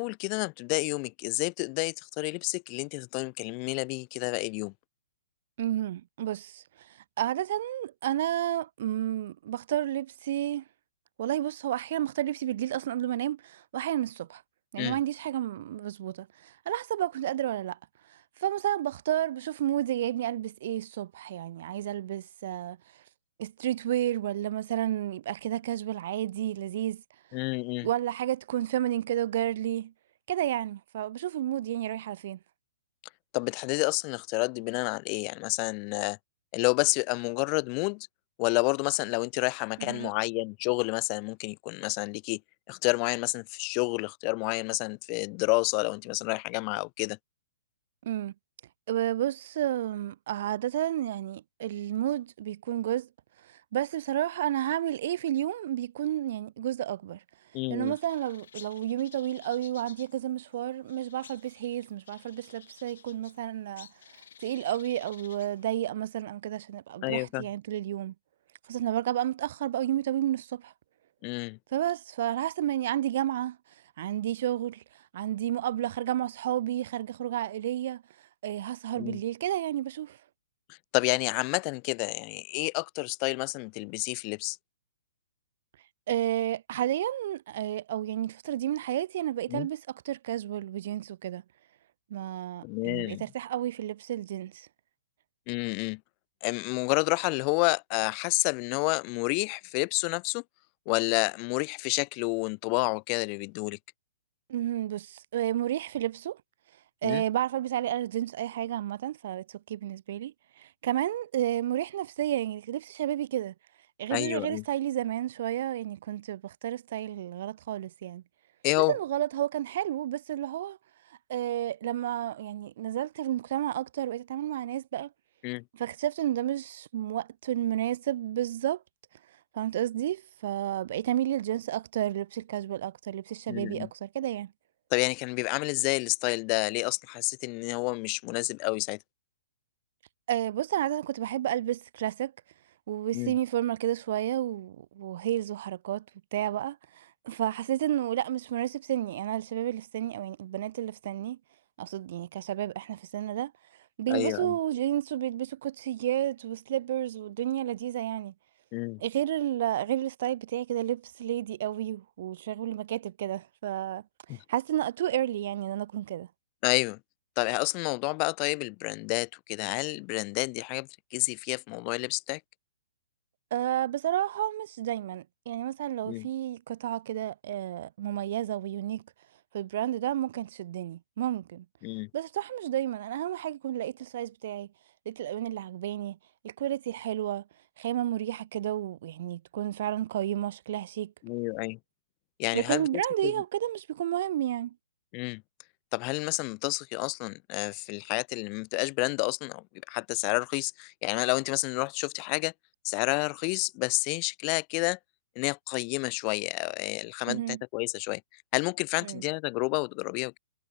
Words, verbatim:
قول كده لمّا بتبدئي يومِك، إزاي بتبدئي تختاري لبسِك اللي أنتِ هتفضلي مكمّلة بيه كده باقي اليوم؟ اهم، بُص، عادةً أنا امم، باختار لبسي والله بُص، هو أحيانًا باختار لبسي بالليل أصلًا قبل ما أنام، وأحيانًا الصبح، يعني ما إمم، عنديش حاجة م مضبوطة، على حسب بقى كنت قادرة والّا لأ. فمثلًا باختار باشوف مودي جايبني ألبس إيه الصبح، يعني عايزة ألبس street wear والّا مثلًا يبقى كده casual عادي لذيذ، إمم، إمم. والّا حاجة تكون feminine كده وgirly كده يعني، فباشوف الmood يعني رايح على فين. طَب بتحددي أصلًا الاختيارات دي بناءً على إيه؟ يعني مثلًا آه، اللي هو بس يبقى مجرد mood والّا برضه مثلًا لو أنتِ رايحة مكان إمم. معيّن، شغل مثلًا ممكن يكون مثلًا ليكِ اختيار معيّن مثلًا في الشغل، اختيار معيّن مثلًا في الدراسة لو أنتِ مثلًا رايحة جامعة أو كده؟ إمم. آآ بُص، آمم عادةً يعني الmood بيكون جزء، بس بصراحة أنا هاعمل إيه في اليوم بيكون يعني جزء أكبر، لإنه إمم، مثلًا لو لو يومي طويل أوي وعندي كذا مشوار، مش باعرف ألبس heels مش باعرف ألبس لبس يكون مثلًا تقيل أوي أو ضيّق مثلًا أو كده عشان أبقى أيوه براحتي فاهمِك، يعني طول اليوم، خاصةً لمّا بارجع بقى متأخر بقى ويومي طويل من الصبح. إمم، فبس، فعلى حسب ما يعني عندي جامعة، عندي شغل، عندي مقابلة خارجة مع صحابي، خارجة خروجة عائلية، آآ هاسهر إمم. بالليل، كده يعني باشوف. طَب يعني عامةً كده، يعني إيه أكتر style مثلًا بتلبسيه في اللبس؟ آآ حاليًا آآ أو يعني الفترة دي من حياتي أنا بقيت إمم، ألبس أكتر casual وجينز وكده، ما يعني بقيت تمام. أرتاح أوي في اللبس الجينز. إمم، إمم. آمم، مجرد راحة اللي هو آآ، حاسة بإن هو مُريح في لبسه نفسه، والّا مُريح في شكله وانطباعه كده اللي بيديه لِك؟ اهم، بُص، آآ مُريح في لبسه، إمم، آآ باعرف ألبس عليه أي جينز أي حاجة عامةً، فit's okay بالنسبة لي. كمان آآ مُريح نفسيًا، يعني لبس شبابي كده، غير أيوه، غير أيوه. ستايلي زمان شوية، يعني كنت باختار style غلط خالص يعني. إيه مش هو؟ إنه غلط، هو كان حلو، بس اللي هو آآ لمّا يعني نزلت في المجتمع أكتر وبقيت أتعامل مع ناس بقى، إمم، فاكتشفت إن ده مش وقته المناسب بالضبط، فهمت قصدي؟ فبقيت أميل للجينز أكتر، لبس الcasual أكتر، لبس إمم، الشبابي إمم. أكتر، كده يعني. طب يعني كان بيبقى عامل إزاي الstyle ده؟ ليه أصلًا حسيتِ إن هو مش مناسب أوي ساعتها؟ آآ بُص، أنا عادةً كنت باحب ألبس classic إمم، وsemi formal كده شوية و وheels وحركات وبتاع بقى، فحسيت إنه لأ، مش مناسب سِنّي، أنا الشباب اللي في سِنّي أو يعني البنات اللي في سِنّي، أقصد يعني كشباب إحنا في السِن ده، أيوه، أيوه. بيلبسوا جينز وبيلبسوا كوتشيات وslippers والدنيا لذيذة يعني، إمم. غير ال غير الstyle بتاعي كده لبس lady أوي وشغل مكاتب كده، فحاسة إنه too early يعني إن أنا أكون كده. أيوه. طب يعني أصلًا موضوع بقى طيب البراندات وكده، هل البراندات دي حاجة بتركّزي فيها في موضوع اللبس بتاعِك؟ آآ بصراحة مش دايمًا، يعني مثلًا لو إمم، في قطعة كده آآ مميزة وunique في الbrand ده ممكن تشدني، ممكن، إمم، بس بصراحة مش دايمًا، أنا أهم حاجة أكون لقيت الsize بتاعي، لقيت الألوان اللي عاجباني، الquality حلوة، خامة مريحة كده ويعني تكون فعلًا قيّمة شكلها شيك، أيوه، أيوه. يعني هل لكن الbrand إيه بتثقي أو كده مش بيكون مهم يعني. إمم. طب هل مثلًا بتثقي أصلًا آآ في الحاجات اللي ما بتبقاش براند أصلًا أو بيبقى حتى سعرها رخيص؟ يعني أنا لو أنتِ مثلًا رُحتِ شُفتِ حاجة سعرها رخيص بس هي شكلها كده إن هي قيّمة شوية آآ الخامات اهم، بتاعتها كويسة شوية، هل ممكن فعلًا إمم. تدّيها تجربة وتجربيها وكده؟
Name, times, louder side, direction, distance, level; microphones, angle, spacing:
voice 1, 0.0-4.7 14.8-15.0 27.3-27.9 33.3-36.2 36.5-38.1 38.4-42.4 42.7-47.2 57.5-58.0 67.0-67.5 71.2-71.6 79.0-79.2 80.7-84.6 89.5-89.7 92.6-93.2 95.5-96.0 96.4-100.4 100.9-103.8 107.0-107.2 114.1-114.6 118.6-118.9 125.4-125.6 133.5-133.9 134.9-139.0 143.1-143.3 154.1-154.6 158.7-159.0 164.3-164.4 166.6-167.0 167.4-172.4 176.0-176.3 181.8-182.1 191.2-191.8 192.4-193.3 195.1-195.4 195.9-202.5 202.8-205.0 205.4-208.2 208.5-210.4, left 40 dB or more, 30° left, 0.6 m, -29 dB
voice 2, 5.6-6.6 7.2-10.6 11.2-14.4 14.7-17.8 18.4-22.8 23.4-27.0 27.8-29.9 30.3-32.4 39.8-40.1 48.0-48.3 48.9-53.1 53.5-57.2 57.7-63.9 64.4-68.1 68.7-70.7 71.7-73.6 74.0-74.8 75.1-78.0 78.4-80.2 86.1-91.4 92.1-94.7 104.5-106.4 107.0-113.5 114.0-118.2 118.9-120.8 121.3-125.1 125.8-128.8 129.5-134.5 140.3-142.3 142.9-146.0 146.3-151.4 151.8-153.5 154.0-158.3 159.0-164.0 164.3-166.3 173.5-179.0 179.5-181.6 182.1-184.7 185.1-186.2 186.4-187.4 187.8-191.1 192.5-194.7 207.3-207.6 209.0-209.2, right 12 dB, 50° right, 0.9 m, -31 dB
sound 1, 57.8-65.8, left 8 dB, 70° left, 7.6 m, -54 dB
hypercardioid pair, 165°, 0 cm